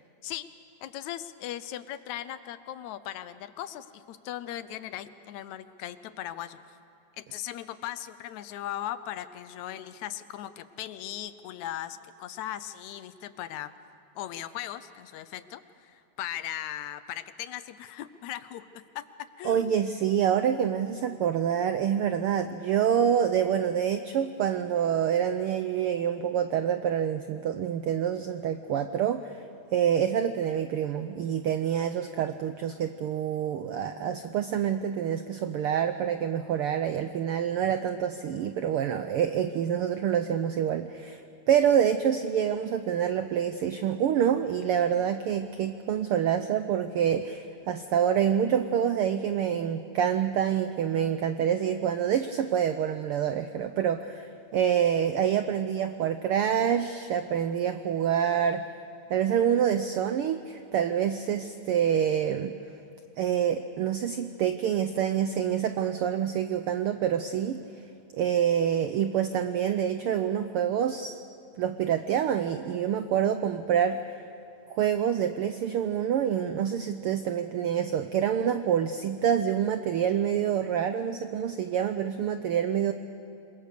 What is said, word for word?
Sí, entonces eh, siempre traen acá como para vender cosas y justo donde vendían era ahí, en el mercadito paraguayo. Entonces mi papá siempre me llevaba para que yo elija así como que películas, que cosas así, viste, para, o videojuegos en su defecto, para, para que tenga así para, para jugar. Oye, sí, ahora que me haces acordar, es verdad. Yo, de bueno, de hecho, cuando era niña yo llegué un poco tarde para el Nintendo, Nintendo sesenta y cuatro. Eh, esa lo tenía mi primo y tenía esos cartuchos que tú ah, ah, supuestamente tenías que soplar para que mejorara y al final no era tanto así, pero bueno, e- X, nosotros lo hacíamos igual. Pero de hecho sí llegamos a tener la PlayStation uno y la verdad que qué consolaza porque hasta ahora hay muchos juegos de ahí que me encantan y que me encantaría seguir jugando. De hecho se puede por emuladores creo, pero eh, ahí aprendí a jugar Crash, aprendí a jugar tal vez alguno de Sonic, tal vez este, eh, no sé si Tekken está en, ese, en esa consola, me estoy equivocando, pero sí. Eh, y pues también, de hecho, algunos juegos los pirateaban y, y yo me acuerdo comprar juegos de PlayStation uno y no sé si ustedes también tenían eso, que eran unas bolsitas de un material medio raro, no sé cómo se llama, pero es un material medio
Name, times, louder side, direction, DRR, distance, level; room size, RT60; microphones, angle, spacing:
voice 1, 0.8-6.8 7.2-13.7 14.2-19.6, left 12 dB, 80° left, 13 dB, 2.1 m, -38 dB
voice 2, 19.4-29.4 29.7-58.6 59.1-62.6 63.2-67.6 68.1-71.2 71.6-74.0 74.7-82.9, right 9 dB, 85° right, 9 dB, 1.2 m, -27 dB
27.5 x 22.0 x 6.8 m, 2.9 s
omnidirectional pair, 3.4 m